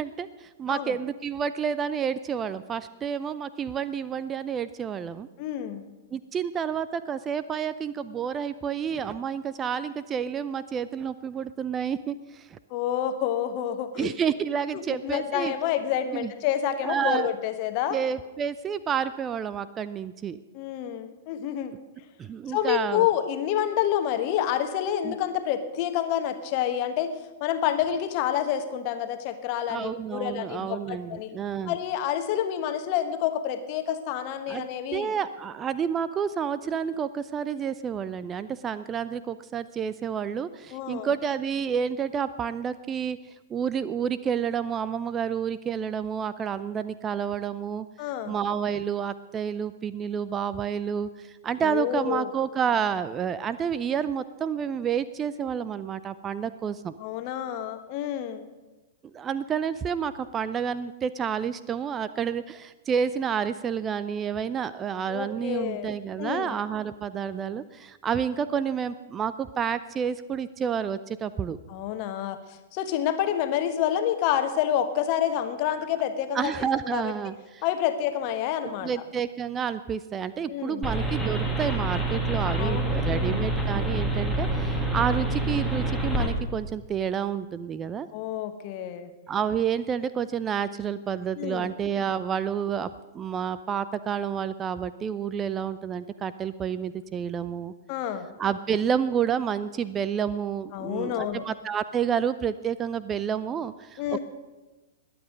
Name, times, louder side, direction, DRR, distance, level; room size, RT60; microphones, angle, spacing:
voice 1, 0.0-5.3 6.1-12.6 14.0-15.5 16.1-16.3 16.8-17.3 17.9-20.4 22.2-23.1 25.0-25.2 29.7-31.8 34.5-34.7 34.9-43.2 43.5-47.9 48.3-57.0 59.1-71.6 76.3-77.6 78.8-88.1 89.3-97.7 98.4-104.2, right 7 dB, 20° right, 14 dB, 0.4 m, -29 dB
voice 2, 5.4-5.9 12.7-14.1 14.7-18.0 20.5-21.7 22.5-27.1 27.4-31.3 31.7-35.1 40.7-41.1 48.0-48.3 51.6-52.3 57.0-58.4 65.1-65.9 66.2-66.6 71.7-72.4 72.7-77.1 77.6-78.9 80.5-80.9 82.6-83.5 88.1-89.1 91.4-91.7 97.9-98.3 100.7-101.4 104.0-104.2, left 10 dB, 40° left, 9 dB, 1.3 m, -28 dB
sound 1, 80.8-86.3, right 2 dB, 5° right, 2.2 m, -27 dB
21.5 x 8.6 x 5.2 m, 1.2 s
figure-of-eight pair, 105°, 0 cm